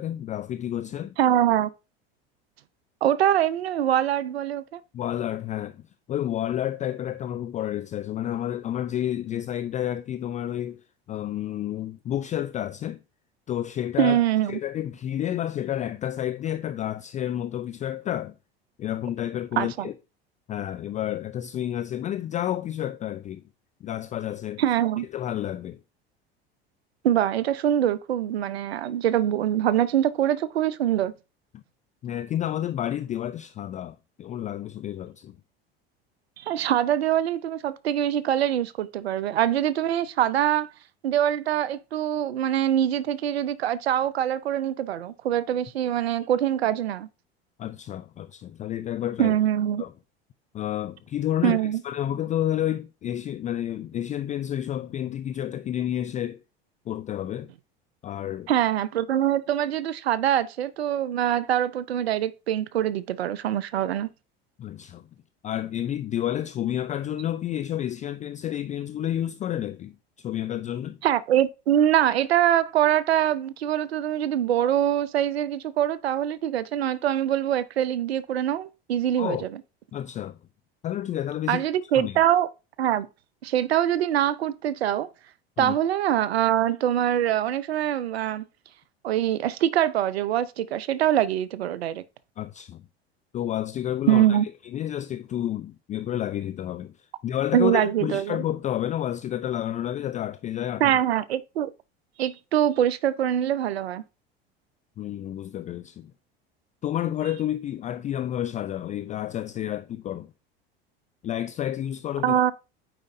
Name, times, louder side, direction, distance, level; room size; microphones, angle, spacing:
voice 1, 0.0-1.2 4.9-10.8 11.1-13.0 13.5-14.2 14.5-18.3 18.8-19.9 20.5-23.4 23.8-24.6 25.1-25.8 31.5-31.6 32.0-35.4 47.6-49.4 49.8-49.9 50.5-51.6 51.8-56.4 56.9-57.5 58.0-58.5 64.6-65.1 65.4-71.0 79.2-79.5 79.9-80.4 80.8-81.6 82.0-82.2 85.6-85.8 92.4-92.9 93.3-94.4 94.7-96.9 97.2-101.0 105.0-106.1 106.8-110.3 111.2-112.4, left 11 dB, 25° left, 0.3 m, -30 dB
voice 2, 1.2-1.7 3.0-4.8 14.0-14.6 19.6-19.9 24.6-25.1 27.0-31.1 36.4-40.7 41.0-47.1 49.2-49.8 51.4-51.8 58.5-64.1 71.0-79.5 81.5-82.5 82.8-83.1 83.4-85.1 85.6-88.4 89.0-92.0 94.1-94.4 97.5-98.4 100.8-101.7 102.2-104.0 112.2-112.5, right 11 dB, 85° right, 0.5 m, -24 dB
8.6 x 5.0 x 2.6 m
hypercardioid pair, 75°, 31 cm